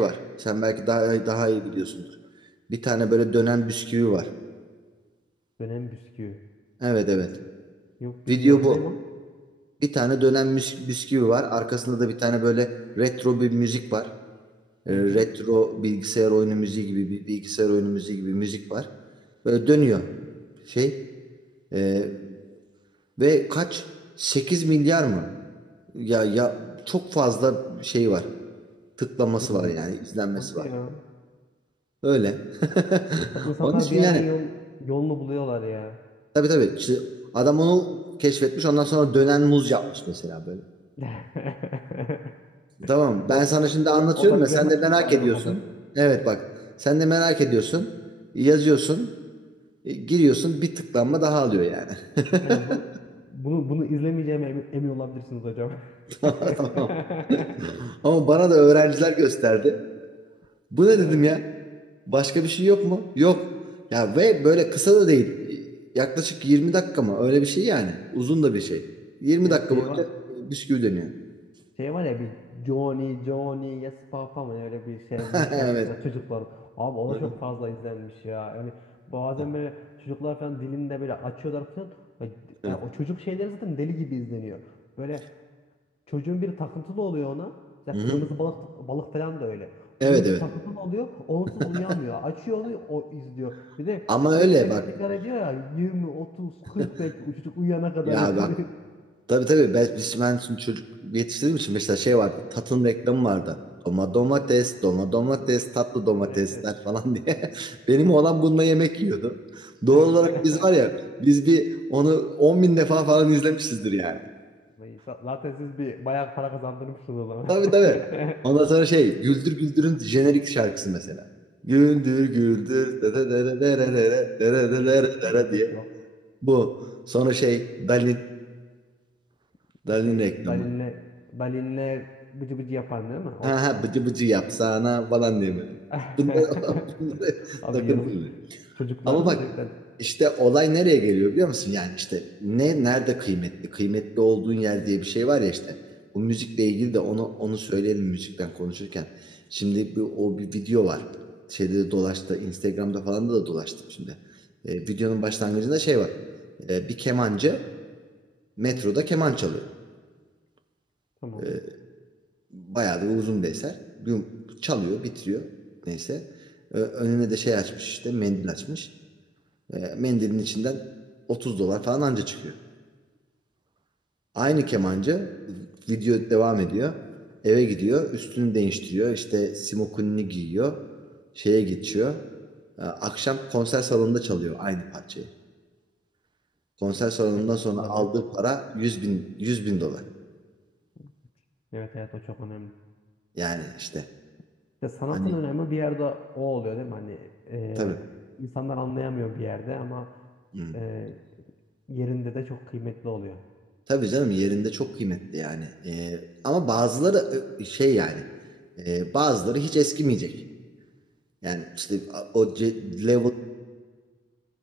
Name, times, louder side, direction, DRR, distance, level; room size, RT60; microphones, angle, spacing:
voice 1, 0.0-2.1 2.7-4.3 6.8-7.3 8.3-8.8 9.8-14.1 14.9-18.9 19.4-20.1 20.7-21.0 21.7-22.4 23.2-23.9 24.2-25.3 25.9-28.3 29.0-30.7 32.0-34.2 36.3-37.1 37.3-40.6 42.8-45.6 46.0-46.5 46.8-47.9 48.3-49.1 49.8-52.8 56.2-56.9 57.3-59.8 60.7-61.4 62.1-63.5 63.9-65.7 65.9-68.9 69.2-69.9 70.3-71.1 75.2-75.9 77.1-77.2 82.6-82.8 87.9-88.2 90.0-90.4 91.6-92.0 94.1-94.8 96.8-96.9 98.1-98.5 99.3-103.6 103.8-114.2 117.5-118.0 118.4-121.2 121.6-125.7 126.4-126.8 127.1-128.2 129.9-130.7 133.4-135.7 136.2-138.3 139.1-139.4 140.0-145.8 146.1-149.1 149.5-151.0 151.5-153.7 154.0-154.2 154.6-156.1 156.6-157.6 158.6-159.6 161.4-161.6 162.5-164.3 164.6-165.5 165.8-166.2 166.7-168.9 169.7-170.8 171.3-172.5 174.4-177.0 177.4-180.8 181.4-182.2 182.8-185.3 186.8-190.0 193.4-194.1 195.1-195.3 197.8-198.0 200.5-200.8 203.9-208.2 208.8-210.3 211.4-213.3, right 2 dB, 25° right, 11 dB, 0.5 m, -22 dB
voice 2, 5.6-6.4 8.0-9.0 14.9-15.2 29.5-29.7 30.3-31.0 33.2-34.5 34.8-36.0 41.0-42.4 42.8-42.9 43.3-43.4 43.9-45.5 52.4-52.8 53.3-57.5 60.9-61.3 69.4-70.0 71.8-85.2 86.1-87.6 87.9-98.6 106.1-106.6 109.9-110.6 114.8-118.3 124.6-125.8 130.1-131.0 131.3-132.1 132.3-133.8 135.9-136.8 137.6-138.1 138.8-139.7 158.7-159.1 161.2-161.5 174.5-174.7 187.8-188.1 191.7-192.7 194.8-198.0 198.4-200.2 200.7-201.2 201.9-203.4, left 2 dB, 35° left, 7 dB, 0.4 m, -30 dB
18.0 x 14.5 x 4.5 m, 1.5 s
head